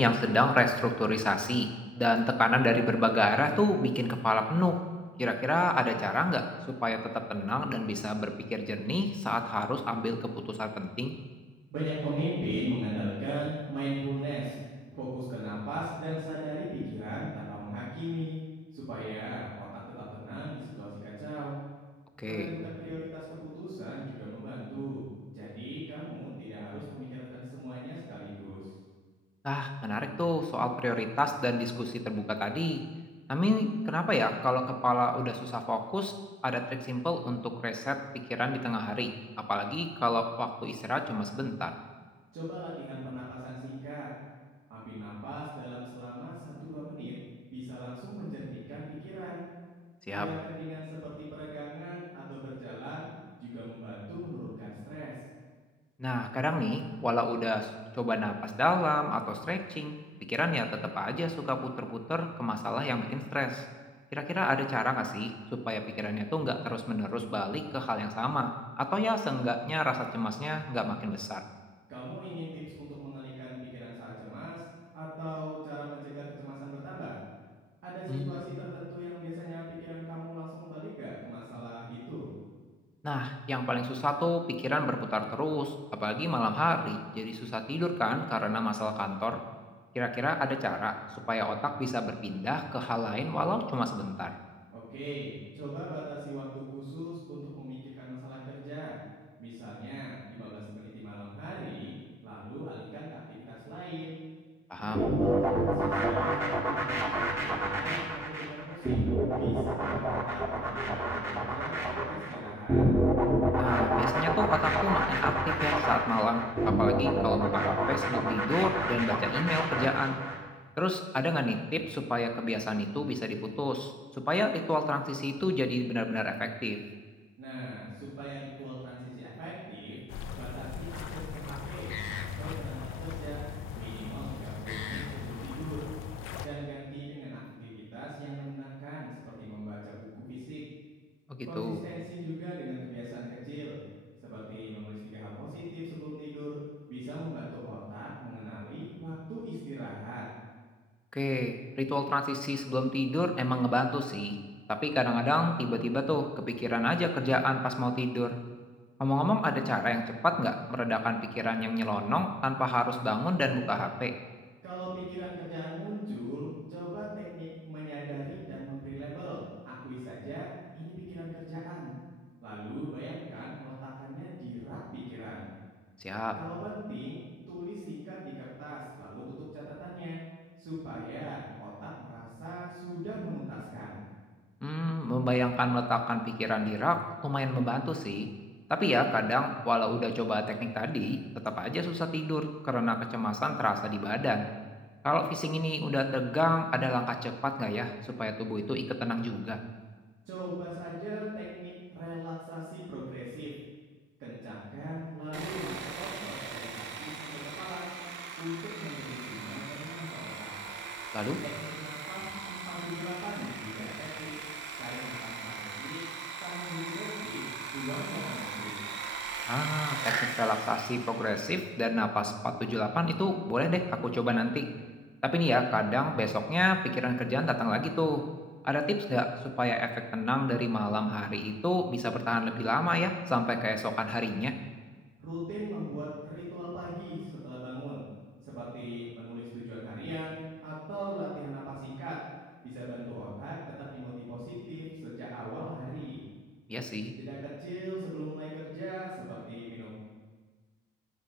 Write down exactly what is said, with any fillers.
yang sedang restrukturisasi dan tekanan dari berbagai arah tuh bikin kepala penuh. Kira-kira ada cara nggak supaya tetap tenang dan bisa berpikir jernih saat harus ambil keputusan penting? Banyak pemimpin mengandalkan mindfulness, fokus ke napas dan sadari pikiran tanpa menghakimi, supaya otak tetap tenang di situasi kacau. Oke, Menentukan prioritas keputusan juga membantu. Jadi, kamu tidak harus memikirkan semuanya sekaligus. ah menarik tuh soal prioritas dan diskusi terbuka tadi. Tapi kenapa ya kalau kepala udah susah fokus, ada trik simple untuk reset pikiran di tengah hari? Apalagi kalau waktu istirahat cuma sebentar. Coba latihan pernapasan singkat. Ambil napas dalam selama satu dua menit, bisa langsung menjernihkan pikiran. Siap. Gerakan ringan seperti peregangan atau berjalan juga membantu menurunkan stres. Nah, kadang nih, walau udah coba napas dalam atau stretching, pikiran ya tetap aja suka puter-puter ke masalah yang bikin stres. Kira-kira ada cara nggak sih supaya pikirannya tuh nggak terus-menerus balik ke hal yang sama? Atau ya seenggaknya rasa cemasnya nggak makin besar? Kamu ingin tips untuk mengalihkan pikiran saat cemas atau cara mencegah kecemasan bertambah? Ada situasi Hmm. tertentu yang biasanya pikiran kamu langsung balik gak ke masalah itu? Nah, yang paling susah tuh pikiran berputar terus, apalagi malam hari. Jadi susah tidur kan karena masalah kantor. Kira-kira ada cara supaya otak bisa berpindah ke hal lain walau cuma sebentar. Oke, coba batasi waktu khusus untuk memikirkan masalah kerja. Misalnya lima belas menit di malam hari, lalu alihkan ke aktivitas lain. Paham? Mendengarkan musik singkat, menyanyi, atau dengar musik bisa membantu otak mengalihkan pikiran untuk istirahat. Nah, biasanya tuh otakku makin aktif ya saat malam, apalagi kalau buka H P sebelum tidur dan baca email kerjaan. Terus ada nggak nih tips supaya kebiasaan itu bisa diputus, supaya ritual transisi itu jadi benar-benar efektif? Nah, supaya ritual transisi efektif, batasi akses ke H P atau perangkat kerja minimal tiga puluh menit sebelum tidur dan ganti dengan aktivitas yang menenangkan seperti membaca buku fisik. Oh gitu. Konsistensi juga dengan kebiasaan kecil, seperti menulis tiga hal positif sebelum tidur, bisa membantu otak mengenali waktu istirahat. Oke, ritual transisi sebelum tidur emang ngebantu sih, tapi kadang-kadang tiba-tiba tuh kepikiran aja kerjaan pas mau tidur. Ngomong-ngomong ada cara yang cepat nggak meredakan pikiran yang nyelonong tanpa harus bangun dan buka H P? Kalau pikiran kerjaan muncul, coba teknik menyadari dan memberi label. Akui saja, ini pikiran kerjaan. Lalu bayangkan meletakkannya di rak pikiran. Kalau Siap. penting, tulis singkat di kertas, lalu tutup catatannya. Supaya otak merasa sudah menuntaskan. Hmm, membayangkan meletakkan pikiran di rak lumayan membantu sih. Tapi ya kadang walau udah coba teknik tadi, tetap aja susah tidur karena kecemasan terasa di badan. Kalau fisik ini udah tegang, ada langkah cepat nggak ya supaya tubuh itu ikut tenang juga? Coba saja teknik relaksasi progresif. Kencangkan lalu stop mulai dari kaki sampai kepala untuk memberi sinyal tenang ke otak. Lalu, Teknik nafas empat tujuh delapan juga efektif. Tarik nafas empat detik, tahan tujuh detik, buang delapan detik. ah, teknik relaksasi progresif dan napas empat tujuh delapan itu boleh deh aku coba nanti. Tapi nih ya, kadang besoknya pikiran kerjaan datang lagi tuh. Ada tips nggak supaya efek tenang dari malam hari itu bisa bertahan lebih lama ya, sampai keesokan harinya? Rutin membuat ritual pagi setelah bangun, seperti menulis tujuan harian atau latihan napas singkat, bisa bantu otak tetap di mode positif sejak awal hari. Iya sih. Jeda kecil sebelum mulai kerja, seperti minum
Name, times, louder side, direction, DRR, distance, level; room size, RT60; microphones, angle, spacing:
voice 1, 0.0-1.7 1.9-4.8 5.2-6.4 6.8-11.1 22.2-22.5 29.4-32.8 33.3-36.1 36.4-38.0 38.3-39.1 39.4-41.7 50.1-50.3 56.0-60.0 60.3-63.7 64.1-71.4 78.1-78.6 83.0-85.7 86.0-89.4 89.9-91.0 91.3-94.3 104.7-105.0 113.6-120.2 120.8-123.9 124.3-126.8 141.4-141.8 151.1-154.4 154.7-158.4 159.0-164.1 176.0-176.4 184.6-188.3 188.7-191.2 191.4-194.5 195.0-199.6 211.1-211.4 219.5-224.7 225.2-228.2 228.6-229.3 229.6-234.5 246.7-247.1, left 1 dB, 5° left, 5 dB, 0.6 m, -30 dB
voice 2, 11.7-14.6 14.9-18.4 18.7-21.5 22.3-25.0 25.3-28.7 42.3-44.1 44.7-47.1 47.5-49.4 50.1-53.1 53.4-55.2 71.9-74.6 74.9-77.2 77.8-82.3 94.7-99.0 99.4-101.9 102.2-104.2 104.8-109.0 109.4-112.9 127.4-130.0 130.3-133.4 133.8-135.9 136.4-140.6 141.5-143.8 144.2-146.6 146.9-150.2 164.6-171.9 172.4-175.5 176.3-177.2 177.5-180.2 180.6-184.0 200.2-203.5 204.2-207.9 208.4-210.5 211.4-214.4 214.8-216.0 216.4-217.4 217.7-218.8 235.2-238.0 238.4-242.2 242.6-246.2 247.1-249.9, right 1 dB, 85° right, -8 dB, 2.6 m, -40 dB
sound 1, 104.9-120.4, right 1 dB, 15° right, 1.0 m, -29 dB
sound 2, 130.1-136.5, left 8 dB, 85° left, 0.6 m, -38 dB
Sawing, 205.3-221.8, right 6 dB, 65° right, 0.8 m, -39 dB
8.5 x 6.3 x 5.3 m, 1.4 s
cardioid pair, 170°, 20 cm